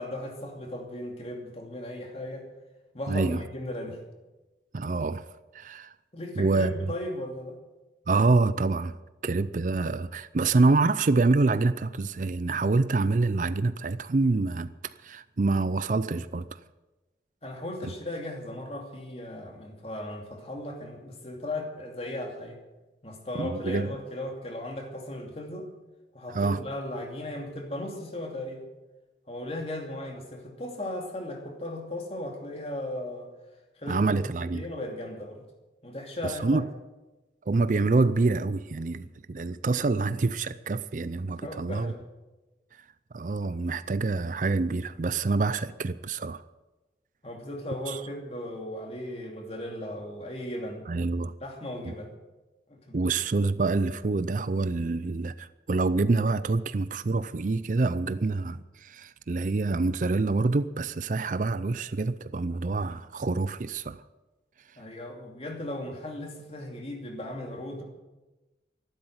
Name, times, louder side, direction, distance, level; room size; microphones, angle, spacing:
voice 1, 0.0-2.5 2.9-4.0 6.1-7.6 17.4-22.6 23.0-25.7 26.1-28.6 29.3-33.3 33.8-35.4 35.8-36.6 41.4-42.0 47.2-50.9 51.4-52.1 52.7-53.1 64.8-67.8, left 1 dB, 35° left, 2.7 m, -37 dB
voice 2, 3.1-3.4 4.7-5.2 5.5-5.9 6.4-6.9 8.1-9.0 9.2-14.7 15.0-16.5 17.8-17.9 23.3-23.9 26.3-26.6 33.9-34.6 36.2-36.6 37.5-41.9 43.1-46.4 47.9-48.0 50.9-51.3 51.9-52.0 52.9-64.0, right 3 dB, 45° right, 0.5 m, -26 dB
13.5 x 12.0 x 8.0 m
head